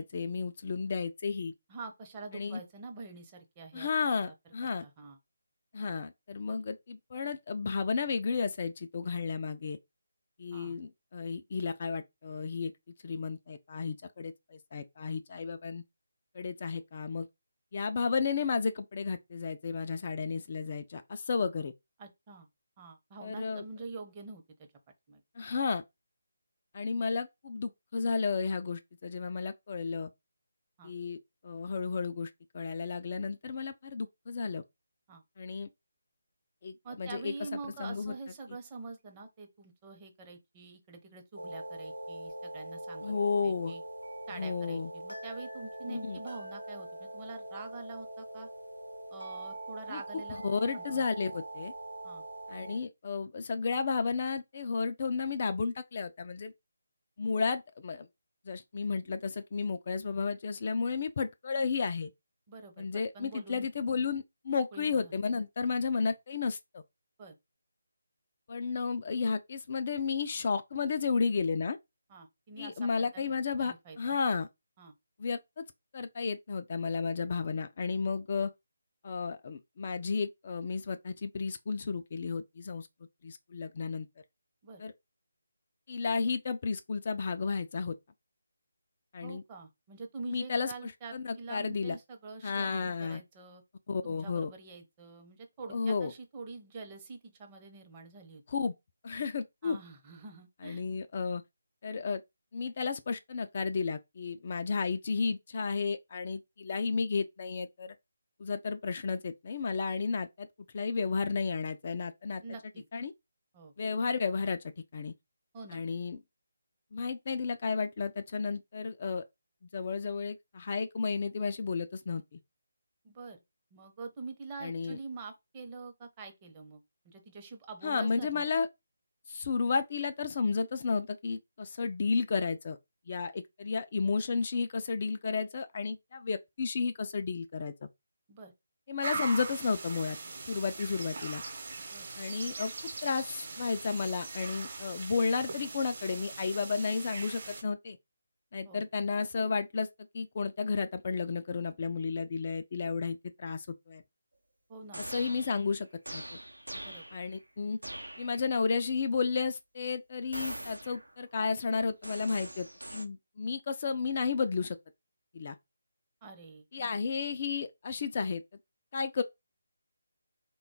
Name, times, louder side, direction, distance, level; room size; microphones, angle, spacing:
voice 1, 0.0-1.5 2.3-2.6 3.7-4.8 5.7-9.8 10.4-12.7 13.0-15.8 16.3-17.3 17.7-21.7 23.2-23.6 25.4-25.8 26.7-30.1 30.8-34.6 35.4-35.7 36.6-37.3 37.8-38.1 43.0-43.7 44.3-44.9 45.9-46.2 49.9-50.0 50.4-51.7 52.5-56.5 57.2-58.1 58.5-62.1 62.8-66.8 68.5-71.8 72.6-74.5 75.2-75.6 75.9-78.5 79.0-82.9 83.2-84.1 84.8-84.9 85.9-87.9 89.1-89.4 90.3-92.0 92.4-93.2 93.9-94.5 95.7-96.1 98.5-98.7 99.0-99.8 100.6-101.4 101.8-102.2 102.5-107.9 108.4-110.5 110.7-112.4 112.9-113.1 113.8-114.6 114.9-115.1 115.7-116.2 116.9-119.2 119.7-122.4 124.6-125.0 127.8-128.7 129.3-132.8 133.1-137.7 138.9-140.2 140.5-141.4 142.2-142.7 143.0-148.0 148.5-149.9 150.1-154.0 155.1-156.2 157.1-157.8 158.2-164.8 165.3-165.6 166.7-168.4 168.9-169.2, left 5 dB, 40° left, 0.3 m, -32 dB
voice 2, 1.7-3.9 4.2-4.3 4.8-5.2 10.5-10.8 22.0-22.5 22.8-24.4 25.1-25.2 25.5-25.6 30.8-30.9 35.1-35.2 36.8-43.1 43.4-43.8 44.3-48.5 49.1-51.0 52.0-52.2 62.5-63.7 64.7-65.1 67.2-67.4 72.1-73.2 73.6-74.2 74.8-74.9 84.6-84.8 89.2-93.6 94.0-98.4 99.6-100.8 112.4-112.8 113.5-113.7 115.5-115.8 123.0-123.4 123.7-128.6 138.3-138.5 141.9-142.1 148.6-148.9 154.7-155.1 156.8-157.0 166.2-166.7, right 4 dB, 20° right, 0.7 m, -46 dB
Wind Chimes, 41.4-52.8, right 1 dB, 90° left, 0.7 m, -42 dB
sound 1, 139.0-147.6, right 3 dB, 45° right, 0.9 m, -41 dB
sound 2, 154.9-155.8 156.1-157.4 157.8-158.6 160.3-161.2 162.0-163.0, right 1 dB, 80° right, 0.7 m, -43 dB
3.6 x 2.2 x 3.6 m
figure-of-eight pair, 150°, 0 cm